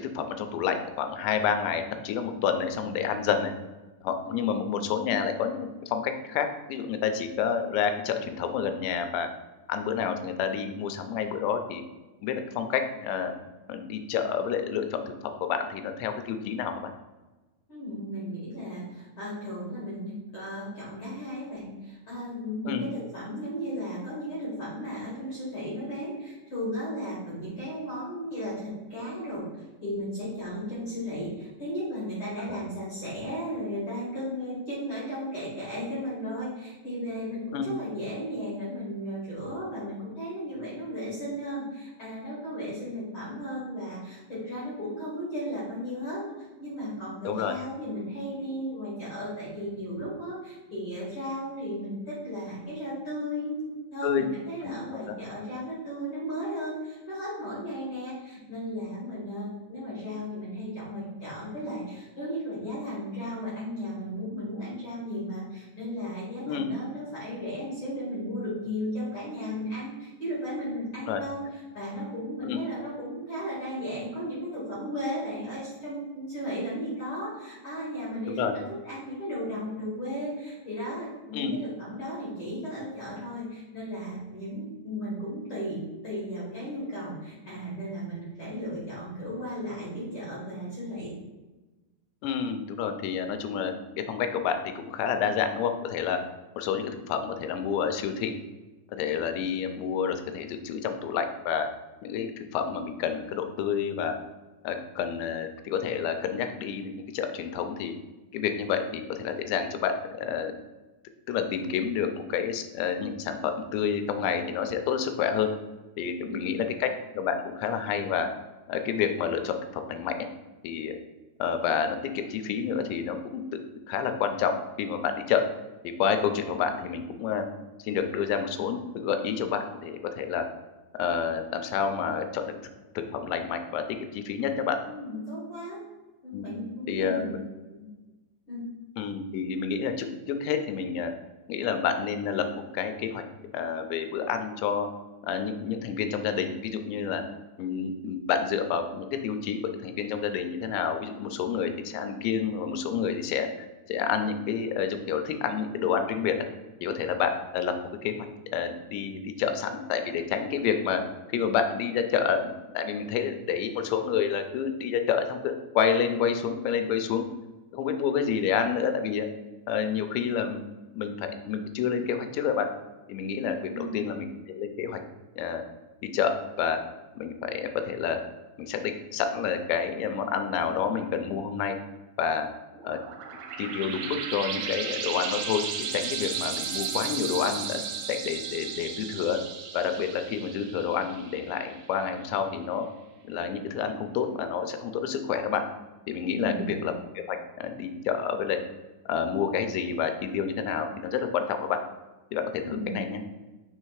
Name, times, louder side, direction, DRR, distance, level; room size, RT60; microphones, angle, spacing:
voice 1, 0.0-3.5 4.0-9.3 9.7-11.8 12.2-13.4 13.7-16.8 22.7-22.9 32.5-32.6 37.5-37.7 47.2-47.6 54.0-54.2 54.6-55.2 66.5-66.7 71.1-71.2 72.4-72.6 78.4-78.6 81.3-81.6 92.2-93.7 94.1-96.2 96.6-98.3 98.9-101.7 102.0-104.2 104.6-108.0 108.3-110.5 111.3-115.5 116.0-116.9 117.1-118.3 118.7-120.2 120.6-121.0 121.4-123.6 123.9-124.5 124.8-125.4 125.8-127.5 127.8-130.5 131.0-132.6 133.0-134.8 136.3-136.5 136.9-137.4 139.0-141.1 141.5-142.5 142.7-143.2 143.5-144.9 145.2-147.2 147.6-153.5 153.9-156.4 156.8-157.7 158.0-158.1 158.5-161.0 161.3-162.4 162.7-167.3 167.7-169.3 169.7-170.6 171.0-172.7 173.1-175.0 175.4-175.6 176.0-176.8 177.2-178.2 178.6-181.8 182.2-182.5 182.8-183.0 183.6-185.7 185.9-187.8 188.1-189.4 189.7-192.9 193.2-195.6 196.1-198.6 199.1-201.8 202.3-203.2, left 7 dB, 80° left, 7 dB, 2.7 m, -29 dB
voice 2, 17.7-29.4 29.8-91.1 116.1-116.6 134.8-135.8 136.2-137.3 137.8-137.9 138.5-138.7 173.7-174.1 196.3-196.8 202.6-203.1, equal, 65° left, -8 dB, 1.3 m, -35 dB
sound 1, 182.7-191.9, right 6 dB, 85° right, 2.8 m, -35 dB
6.2 x 3.3 x 4.7 m, 1.1 s
omnidirectional pair, 5.1 m